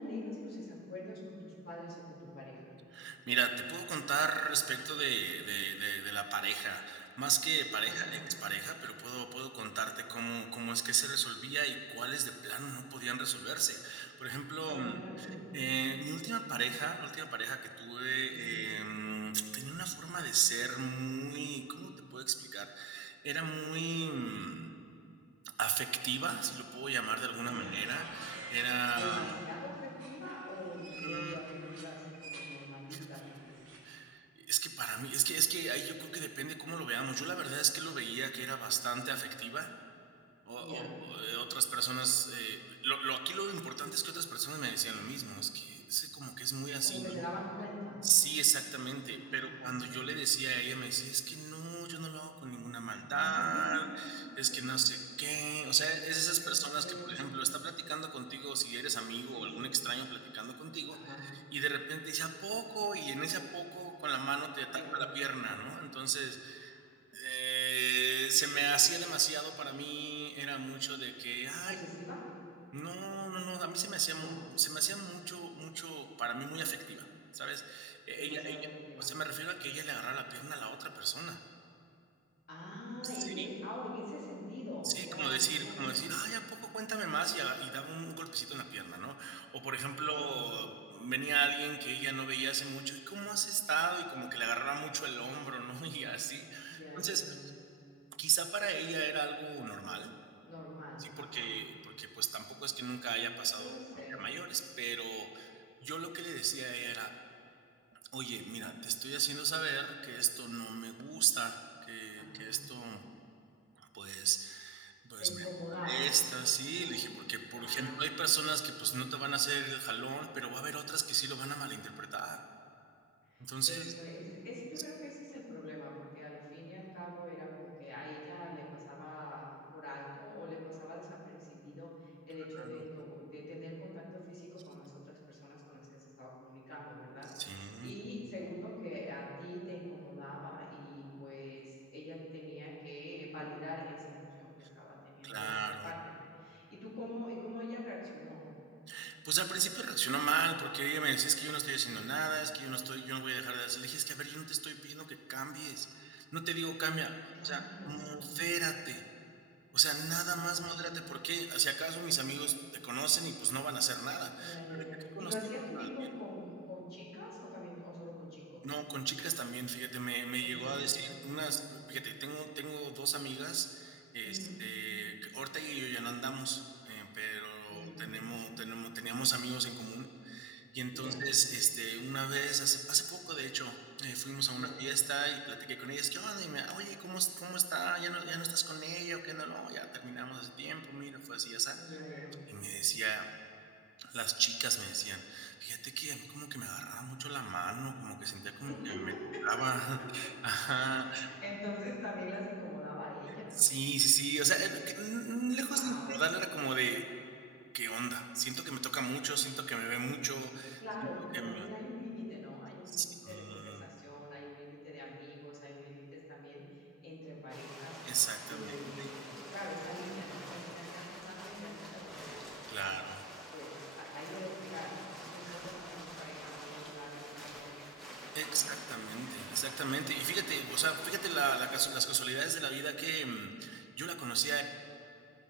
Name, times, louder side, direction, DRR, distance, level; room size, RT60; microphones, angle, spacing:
voice 1, 0.0-2.7 7.9-8.2 14.7-15.5 18.3-18.7 27.4-27.7 28.8-33.6 40.6-40.9 46.8-48.0 49.1-50.0 52.9-53.5 54.3-54.4 55.7-55.8 56.4-57.3 59.3-59.7 60.9-61.2 64.7-65.0 66.6-66.8 71.7-72.2 74.1-74.4 78.1-79.1 82.5-86.1 90.0-90.3 96.7-97.4 100.5-101.5 103.6-104.2 112.1-112.5 115.2-116.1 116.7-117.1 117.5-118.0 123.3-137.3 137.6-145.5 145.8-146.0 146.4-148.4 157.3-158.4 160.5-161.1 164.4-168.7 170.4-171.0 171.3-171.8 174.2-174.5 177.7-178.1 180.9-181.2 184.6-184.8 191.8-192.3 198.6-199.4 200.2-200.3 201.1-203.6 205.7-206.2 210.8-217.9 218.5-222.9 223.5-223.7 224.0-225.0 225.3-227.8 228.4-228.7, left 1 dB, 55° left, -5 dB, 2.5 m, -45 dB
voice 2, 2.9-24.7 25.6-29.3 31.0-31.4 32.9-33.1 33.8-39.7 40.5-47.2 48.0-66.8 67.1-71.8 72.7-77.1 77.3-78.7 79.0-81.4 83.2-83.5 84.8-97.5 98.2-100.1 101.0-107.1 107.9-111.6 111.9-113.0 113.8-115.5 115.8-122.5 123.4-123.9 132.5-132.8 137.3-137.9 145.2-145.9 148.9-159.0 159.7-164.9 165.2-165.3 165.8-166.1 168.6-192.0 192.5-193.3 194.0-199.1 199.4-201.3 203.6-207.0 207.7-210.8 211.3-211.7 212.9-213.8 218.0-219.1 222.7-223.2 225.5-225.6 228.3-234.6, right 8 dB, 65° right, 9 dB, 0.5 m, -36 dB
sound 1, 27.4-29.5 29.9-33.8, right 2 dB, 90° right, 1.5 m, -48 dB
sound 2, 217.5-231.8, right 1 dB, ahead, 1.2 m, -48 dB
13.0 x 5.3 x 5.3 m, 2.6 s
head